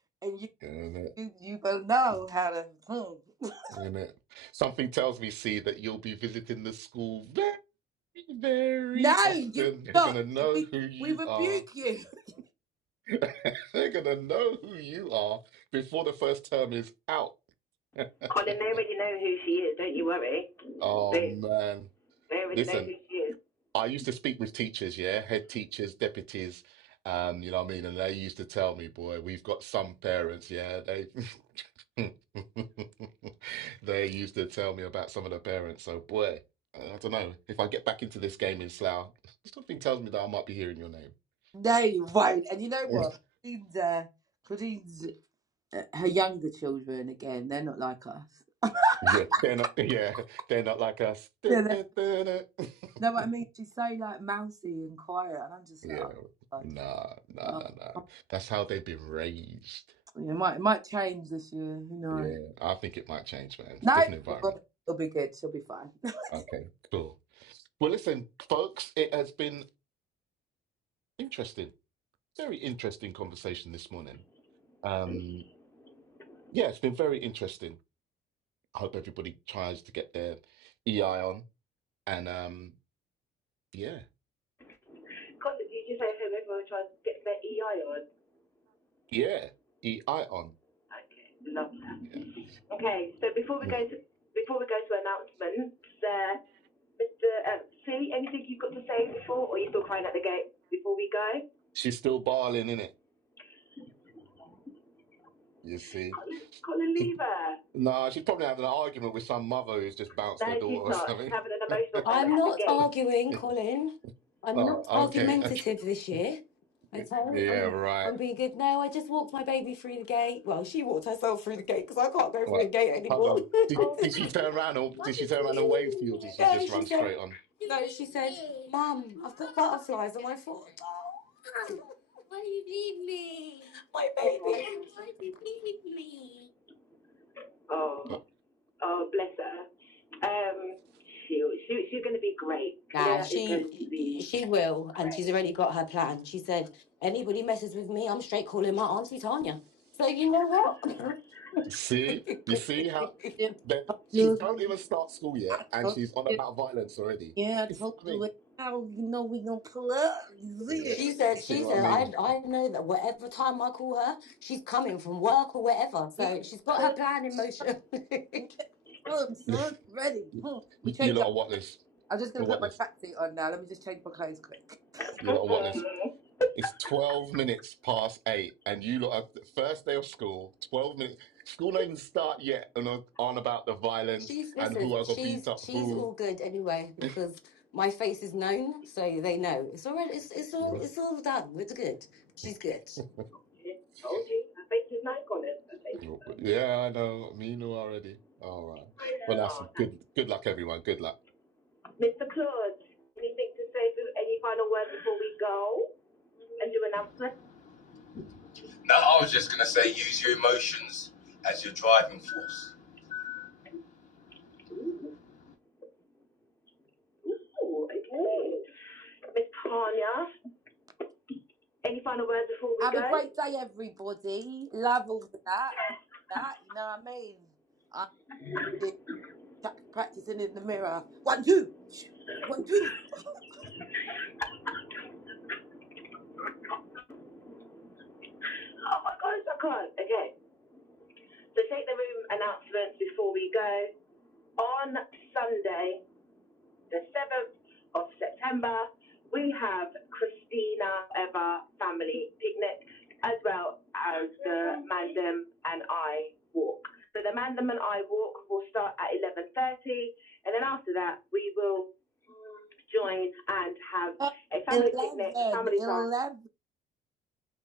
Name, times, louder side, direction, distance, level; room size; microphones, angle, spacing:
voice 1, 0.6-1.1 3.7-7.6 8.3-11.6 13.1-17.3 18.0-18.3 20.8-21.9 22.5-22.9 23.7-31.7 32.0-32.9 33.2-36.4 36.7-41.1 42.9-43.1 49.0-52.9 55.8-56.3 56.6-59.8 62.1-64.4 66.3-68.2 68.5-69.6 71.2-71.7 72.4-74.2 74.8-75.4 76.5-77.8 78.7-81.4 82.1-82.7 83.7-84.0 89.1-89.5 89.8-90.5 92.1-92.2 92.5-92.6 93.6-93.7 101.8-102.9 105.6-106.1 107.0-107.1 107.7-111.3 111.7-111.8 113.3-113.4 114.5-115.5 117.0-118.1 122.5-122.6 123.1-123.4 123.7-127.3 151.7-152.2 152.5-153.1 153.7-153.8 154.1-157.3 158.0-158.2 160.7-161.1 161.5-162.1 167.4-167.5 169.5-169.7 170.3-170.4 170.8-171.8 172.4-172.7 175.2-175.7 176.9-179.2 179.6-186.0 187.0-187.2 190.6-190.8 194.0-194.2 196.0-201.1, right 12 dB, 75° right, 0.4 m, -32 dB
voice 2, 1.2-3.9 8.9-9.6 9.9-10.1 10.5-10.6 11.0-12.2 41.5-43.1 43.4-44.1 44.5-45.1 45.7-48.3 48.6-49.4 51.4-51.8 53.0-56.1 56.5-56.7 57.4-57.6 60.2-62.4 63.8-64.1 64.4-64.5 64.9-66.3 153.4-153.5 154.1-154.6 155.8-155.9 156.3-156.4 157.4-158.3 158.6-161.0 166.2-166.3 166.8-166.9 168.4-168.5 169.1-171.1 172.1-172.6 173.0-174.4 174.9-175.1 222.8-225.8 226.3-227.4 227.9-228.1 228.8-228.9 229.6-231.7 231.9-232.1 232.5-232.9 233.3-233.4 264.2-264.3 264.7-266.5, right 3 dB, 20° right, 0.4 m, -30 dB
voice 3, 18.3-21.3 22.3-23.3 75.1-75.2 75.8-75.9 76.2-76.5 84.6-88.0 90.9-94.0 94.3-95.7 96.0-96.4 97.2-100.4 100.7-101.4 103.4-103.9 104.4-104.6 105.8-107.6 110.4-112.8 123.8-124.0 134.2-134.6 137.3-138.2 138.8-140.8 141.0-144.2 145.0-145.3 151.4-151.5 168.9-169.2 175.0-176.1 176.4-176.5 193.6-193.8 194.0-196.3 199.0-199.6 202.0-202.8 203.2-205.9 206.4-207.3 208.6-208.7 214.7-215.1 217.2-220.4 221.0-221.4 221.8-223.2 225.7-226.0 226.3-226.5 228.3-229.7 230.6-230.7 232.1-233.0 233.4-240.3 240.7-240.8 241.2-243.9 244.5-246.0 246.9-247.5 247.9-256.3 256.5-261.8 262.3-264.1 264.5-266.1, left 1 dB, 15° left, 0.9 m, -33 dB
voice 4, 112.1-113.9 114.4-116.4 116.9-117.7 118.0-124.3 125.0-127.1 127.6-131.9 132.3-136.5 142.9-143.6 144.1-146.7 147.0-149.6 150.0-151.2 151.5-151.6 152.5-152.6 160.9-167.8 184.3-187.3 187.7-192.0 192.4-193.0, left 7 dB, 80° left, 0.8 m, -30 dB
voice 5, 207.9-211.1 211.4-212.8 213.1-213.8, left 6 dB, 45° left, 0.9 m, -27 dB
5.5 x 2.6 x 2.3 m
cardioid pair, 110°, 17 cm